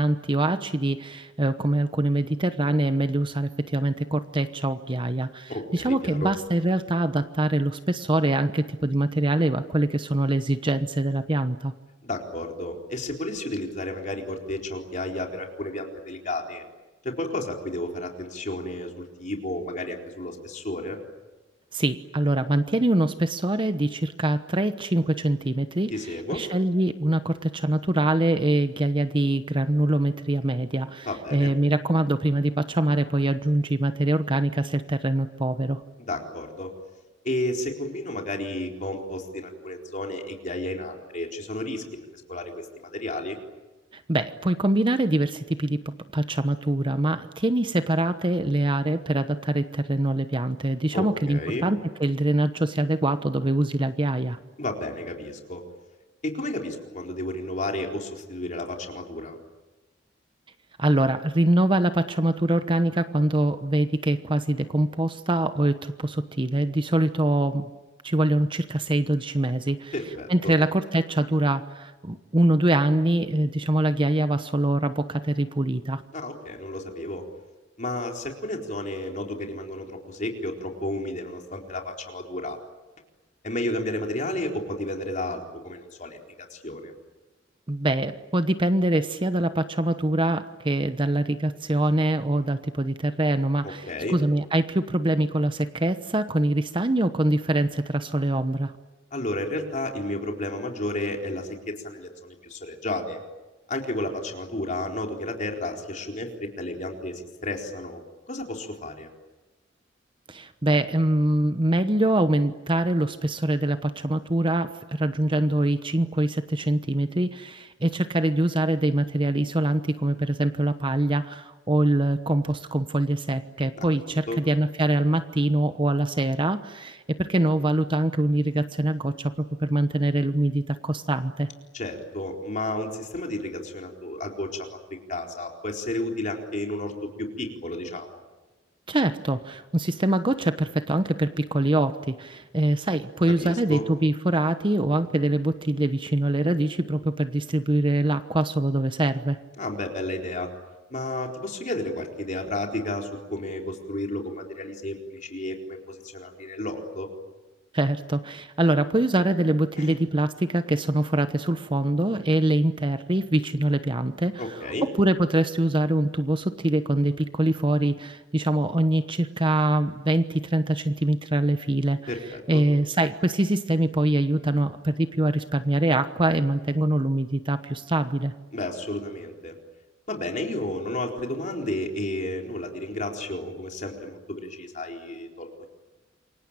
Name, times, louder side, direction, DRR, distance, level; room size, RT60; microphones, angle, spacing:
voice 1, 0.0-11.7 21.7-25.9 26.3-35.8 43.9-54.4 60.8-67.7 68.0-69.9 70.3-76.0 87.7-98.7 110.3-131.5 138.9-149.4 157.7-172.1 172.5-178.3, right 1 dB, 25° right, 11 dB, 1.0 m, -24 dB
voice 2, 5.5-6.3 12.0-16.6 17.0-21.0 25.9-26.4 31.0-31.5 36.0-36.7 37.2-43.4 50.9-51.7 54.6-55.6 56.2-59.4 69.9-70.5 76.1-77.2 77.8-82.6 83.4-86.9 93.6-94.2 99.1-101.6 101.8-103.2 103.7-106.3 106.6-108.0 108.3-109.1 123.7-124.4 131.7-136.9 137.2-138.2 143.4-143.8 149.6-150.5 150.9-157.1 159.8-160.0 164.4-164.9 172.1-172.6 178.5-179.6 180.1-185.7, left 1 dB, 40° left, 2 dB, 4.3 m, -32 dB
28.0 x 24.0 x 9.0 m, 1.2 s
head